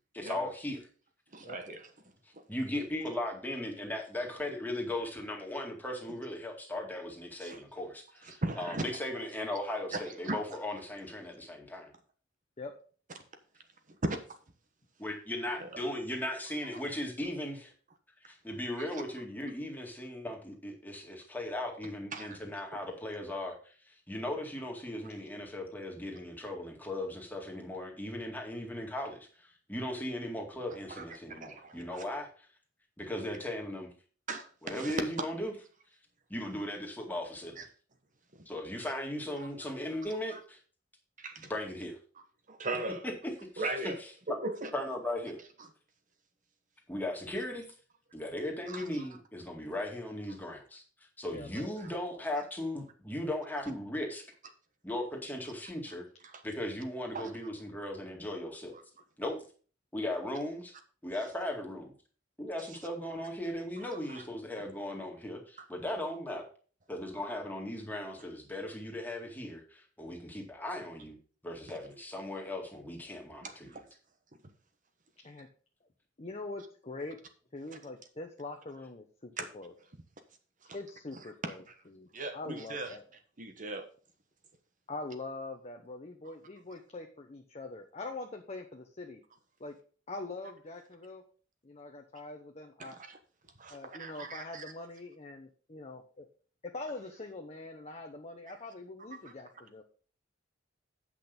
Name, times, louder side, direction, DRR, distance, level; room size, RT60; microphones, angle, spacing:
voice 1, 0.1-0.8 2.5-11.9 15.0-17.7 18.2-23.5 23.9-32.3 33.0-33.9 34.6-35.5 36.3-37.6 38.5-40.6 41.4-42.0 43.5-43.6 44.7-45.4 46.9-47.6 48.1-50.8 51.2-54.2 54.8-56.0 56.4-58.7 59.2-59.3 59.9-60.7 61.0-61.9 62.4-66.4 66.9-71.2 71.4-73.7, left 1 dB, 10° left, 1 dB, 2.1 m, -37 dB
voice 2, 1.3-1.9 2.3-2.4 7.4-7.6 8.2-8.8 9.9-10.4 13.9-14.4 15.6-15.8 18.8-19.0 22.1-22.4 22.7-22.8 30.9-31.0 31.4-32.0 34.3-35.3 37.6-37.7 38.3-38.4 38.8-38.9 39.4-39.7 40.3-40.4 41.2-41.5 42.5-43.1 43.6-44.0 44.3-44.7 45.6-45.7 48.7-49.1 51.8-51.9 56.2-56.4 57.1-57.3 58.7-58.8 62.6-62.8 63.8-64.2 73.4-73.8 74.4-74.5 79.4-79.5 80.6-80.8 81.4-81.8 82.1-83.0 83.4-83.9 92.8-93.2 93.6-94.6 99.2-99.3, right 2 dB, 45° right, 7 dB, 1.2 m, -39 dB
voice 3, 51.3-51.8 75.2-75.5 76.2-77.2 77.5-79.7 80.7-81.6 81.9-83.0 84.9-89.2 89.6-89.8 90.1-91.2 91.6-93.0 93.7-96.3 96.6-99.8, left 2 dB, 35° left, 3 dB, 0.9 m, -43 dB
8.4 x 6.1 x 5.3 m, 0.40 s
head